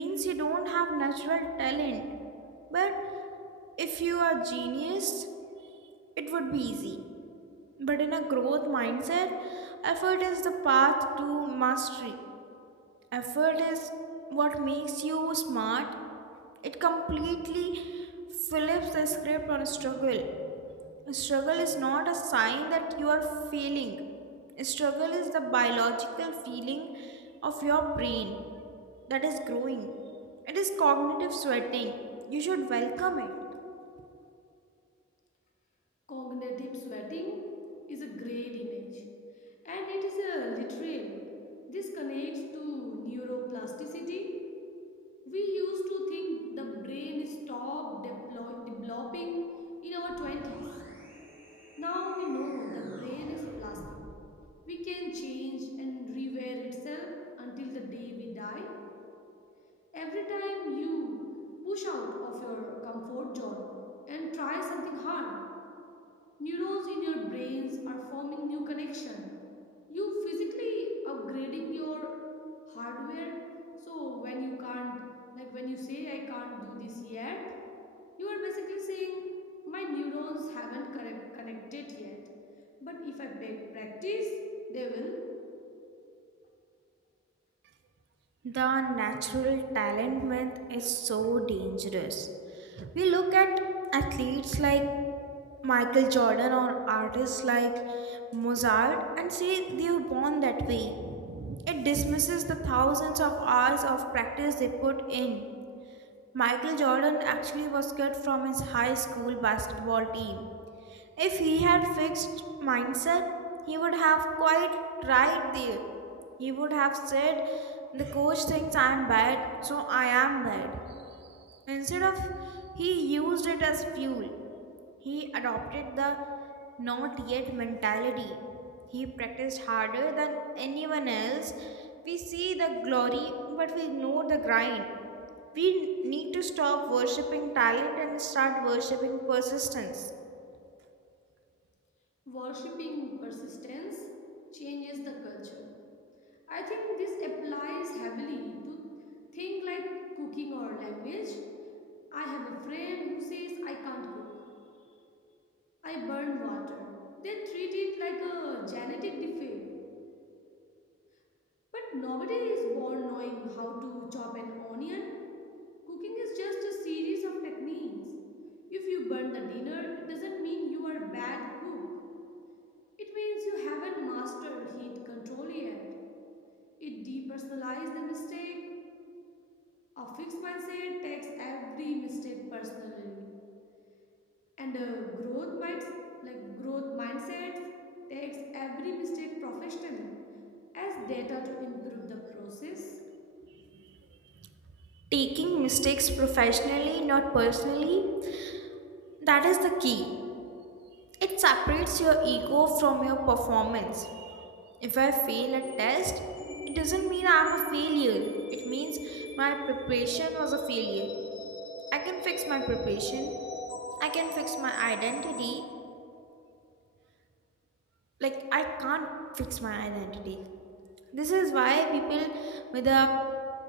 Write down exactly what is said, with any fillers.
means you don't have natural talent. But if you are genius, it would be easy. But in a growth mindset, effort is the path to mastery. Effort is what makes you smart. It completely flips the script on struggle. Struggle is not a sign that you are failing. Struggle is the biological feeling of your brain that is growing. It is cognitive sweating. You should welcome it. Cognitive sweating is a great image and it is a literal. This connects to neuroplasticity. We used to think the brain stopped deplo- developing in our twenties. Now we know the brain is plastic. We can change and rewire itself until the day we die. Every time you push out of your comfort zone and try something hard, neurons in your brains are forming new connection. You physically upgrading your hardware. So when you can't, like when you say I can't do this yet, you are basically saying my neurons haven't correct, connected yet. But if I ba- practice, they will. The natural talent myth is so dangerous. We look at athletes like Michael Jordan or artists like Mozart and say they were born that way. It dismisses the thousands of hours of practice they put in. Michael Jordan actually was cut from his high school basketball team. If he had fixed mindset, he would have quite right there. He would have said, the coach thinks I am bad, so I am bad. Instead of he used it as fuel. He adopted the not yet mentality. He practiced harder than anyone else. We see the glory, but we ignore the grind. We need to stop worshipping talent and start worshipping persistence. Worshipping persistence changes the culture. I think this applies heavily to things like cooking or language. I have a friend who says I can't cook. I burn water. They treat it like a genetic defect. But nobody is born knowing how to chop an onion. Cooking is just a series of techniques. If you burn the dinner, it doesn't mean you are a bad cook. It means you haven't mastered heat control yet. It depersonalizes the mistake. A fixed mindset takes every mistake personally, and a growth minds like growth mindset takes every mistake professionally as data to improve the process. Taking mistakes professionally, not personally, that is the key. It separates your ego from your performance. If I fail a test, it doesn't mean I'm a failure. It means my preparation was a failure. I can fix my preparation. I can fix my identity. Like, I can't fix my identity. This is why people with a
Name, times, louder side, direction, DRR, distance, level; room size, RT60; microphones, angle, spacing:
voice 1, 0.0-2.0 2.7-2.9 3.8-5.2 6.2-7.0 7.8-12.1 13.1-13.9 14.3-15.9 16.6-18.1 18.5-20.3 21.1-23.3 23.5-24.0 24.6-27.1 27.4-28.4 29.1-29.9 30.5-32.0 32.3-33.3 88.4-92.3 92.8-93.5 93.9-94.8 95.6-97.7 98.0-105.5 106.3-110.4 111.2-112.3 112.6-113.2 113.7-114.7 115.0-115.8 116.4-120.7 121.7-122.3 122.8-124.4 125.0-126.2 126.8-128.4 128.9-131.7 132.0-134.8 135.5-140.1 195.1-198.7 199.2-200.1 201.4-204.5 204.8-206.1 206.7-208.3 208.6-211.1 211.9-213.3 214.0-215.6 218.2-219.1 219.4-220.4 221.1-223.1, right 5 dB, 60° right, 9 dB, 0.3 m, -28 dB
voice 2, 36.1-37.4 37.9-39.0 39.6-41.2 41.7-44.3 45.3-49.4 49.8-50.6 51.8-54.0 54.7-57.1 57.4-58.7 59.9-61.2 61.6-63.7 64.1-65.4 66.4-69.3 69.9-72.1 72.7-73.4 73.9-75.0 75.3-77.4 78.2-79.2 79.7-82.2 82.8-84.3 84.7-85.2 142.3-144.0 144.5-145.8 146.5-148.8 149.3-149.9 150.2-151.4 152.1-154.3 155.8-159.6 161.7-165.2 165.9-168.0 168.7-171.8 173.0-175.8 176.8-178.6 180.0-183.2 184.6-185.9 186.2-187.5 188.1-190.2 190.7-192.8, left 1 dB, 40° left, 2 dB, 0.7 m, -37 dB
sound 1, 50.0-54.2, equal, 10° right, 0.8 m, -50 dB
sound 2, 205.6-215.5, left 1 dB, 70° left, 1.4 m, -40 dB
4.7 x 4.4 x 5.6 m, 2.7 s
head